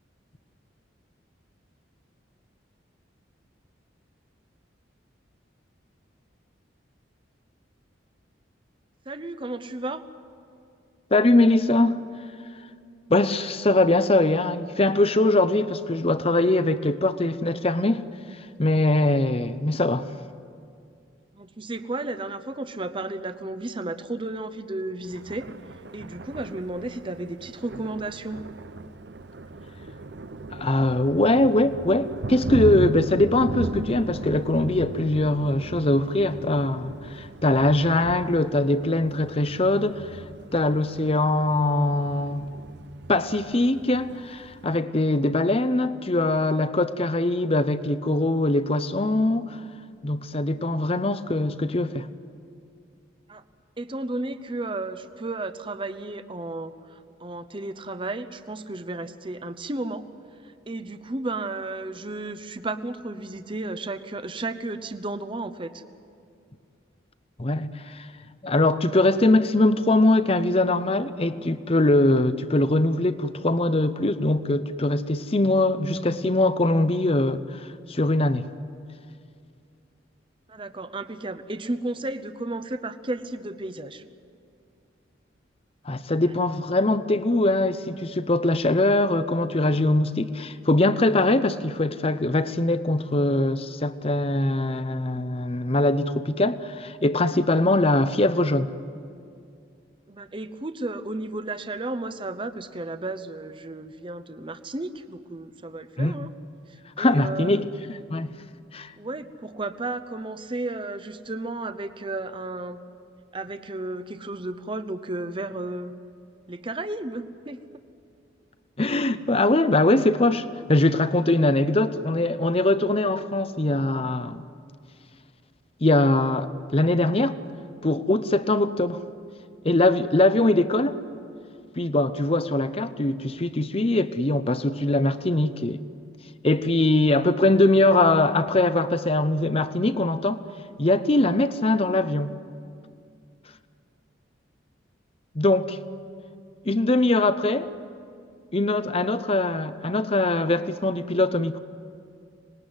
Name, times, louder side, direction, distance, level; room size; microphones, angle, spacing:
voice 1, 9.1-10.0 21.3-25.5 25.9-28.4 53.3-53.4 53.8-60.1 60.4-65.8 80.5-84.0 100.1-106.3 107.0-107.6 109.0-112.8 113.3-115.9 116.5-117.6, right 2 dB, 25° right, 0.8 m, -33 dB
voice 2, 11.1-12.0 13.1-20.1 30.5-40.2 40.5-42.5 43.1-49.6 50.0-52.1 67.4-68.1 68.4-78.5 85.9-98.8 106.0-106.1 107.0-107.7 108.1-108.3 108.7-108.9 118.8-124.4 125.8-127.4 127.8-129.0 129.6-131.0 131.8-135.8 136.4-140.4 140.8-142.3 145.3-145.8 146.6-147.7 148.5-151.6, left 2 dB, 30° left, 0.7 m, -22 dB
Thunder, 25.0-44.8, right 2 dB, 60° right, 0.7 m, -37 dB
25.5 x 20.0 x 9.7 m
head